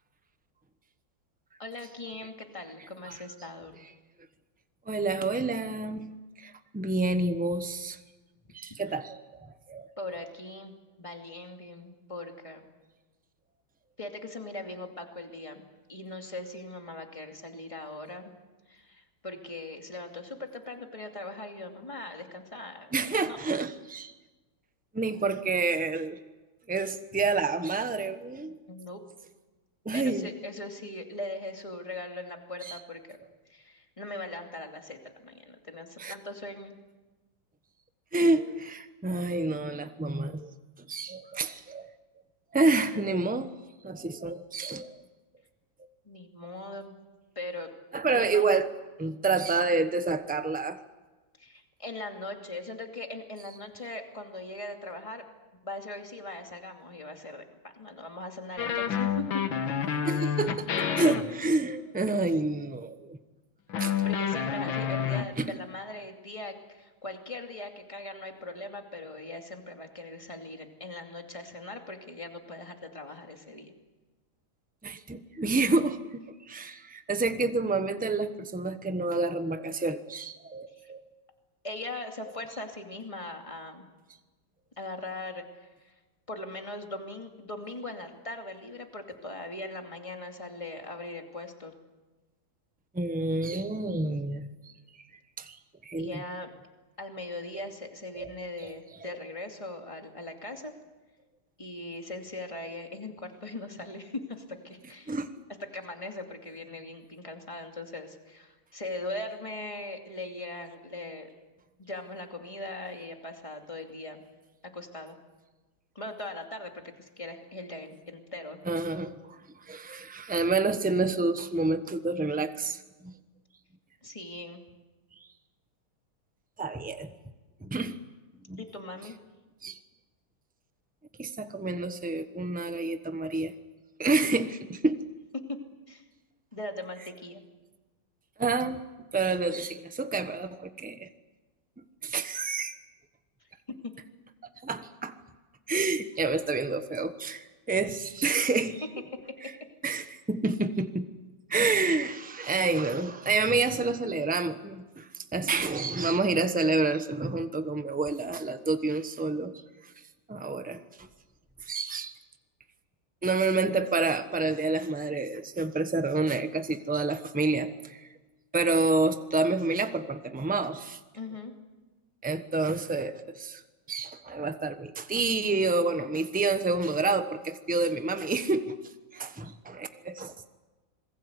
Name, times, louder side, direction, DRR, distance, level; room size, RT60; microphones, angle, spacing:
voice 1, 1.6-3.8 8.9-9.0 10.0-12.7 14.0-15.6 15.9-18.3 18.7-23.4 28.7-29.0 29.9-33.2 33.5-36.7 46.0-47.0 47.4-47.7 48.1-48.5 51.4-55.2 55.6-59.4 59.9-60.0 64.0-73.7 81.6-83.8 84.8-85.9 86.3-91.7 96.0-96.5 97.0-100.7 101.6-105.1 105.7-111.3 111.8-114.2 114.7-115.2 115.9-118.6 124.0-124.6 128.6-129.2 135.3-135.6 135.9-136.0 136.5-137.4 143.7-143.9 171.1-171.5, left 2 dB, 15° left, 3 dB, 2.5 m, -40 dB
voice 2, 4.9-8.0 8.5-9.9 22.9-24.1 24.9-26.2 26.7-28.5 29.8-30.3 32.6-32.8 36.0-36.1 38.1-40.5 40.8-41.9 42.5-43.5 43.8-45.0 47.9-48.7 49.0-50.8 60.0-63.2 63.8-63.9 65.4-65.5 74.8-76.0 76.5-81.0 92.9-94.7 95.4-95.6 95.8-96.2 98.1-98.3 98.6-98.7 99.0-99.1 105.1-105.3 118.6-119.4 119.7-123.1 126.6-127.1 127.6-128.0 128.5-128.6 129.6-129.8 131.2-133.5 134.0-135.0 138.4-138.8 139.1-141.1 142.0-142.7 144.6-145.1 145.7-148.8 149.8-151.1 151.5-159.6 160.3-161.1 161.7-162.2 163.2-168.1 168.5-171.0 172.2-173.6 173.9-178.8 179.1-180.5, right 3 dB, 10° right, 9 dB, 0.5 m, -28 dB
sound 1, 58.6-61.9 63.7-65.3, left 8 dB, 70° left, 2.0 m, -29 dB
27.0 x 21.0 x 8.2 m, 1.2 s
omnidirectional pair, 2.3 m